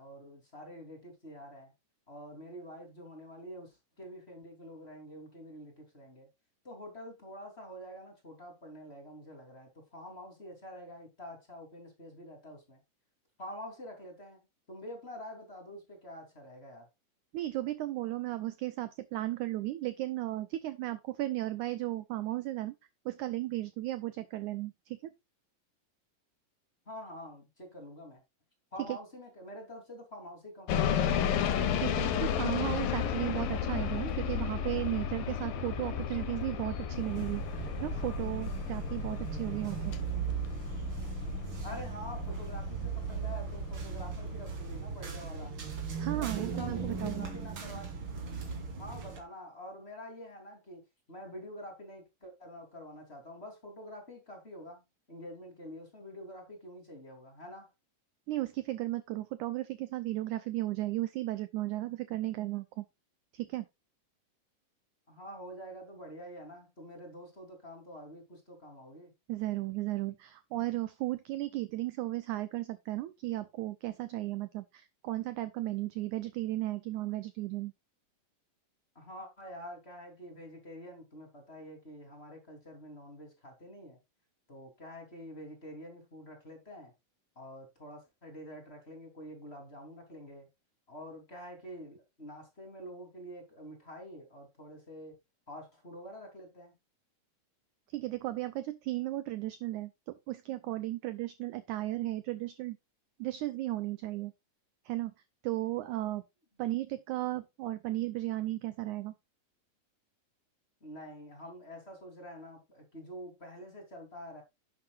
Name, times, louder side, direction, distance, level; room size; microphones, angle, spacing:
voice 1, 0.0-1.7 2.1-6.3 6.6-12.8 13.4-14.4 14.7-16.9 26.8-28.2 28.7-31.2 41.6-45.5 46.1-47.9 48.8-57.7 65.1-69.1 78.9-84.0 84.5-86.9 87.3-90.5 90.9-95.1 95.5-96.7 110.8-114.4, equal, 20° left, 3.1 m, -47 dB
voice 2, 17.3-22.8 23.1-25.1 28.9-29.0 31.8-39.9 46.0-47.3 58.3-62.9 63.3-63.7 69.3-77.7 97.9-102.8 103.2-104.3 104.9-105.1 105.4-106.2 106.6-109.1, right 16 dB, 75° right, 1.8 m, -35 dB
sound 1, 30.7-44.8, left 8 dB, 80° left, 3.0 m, -34 dB
sound 2, 36.9-49.2, right 6 dB, 40° right, 2.9 m, -38 dB
11.0 x 9.7 x 2.5 m
omnidirectional pair, 4.1 m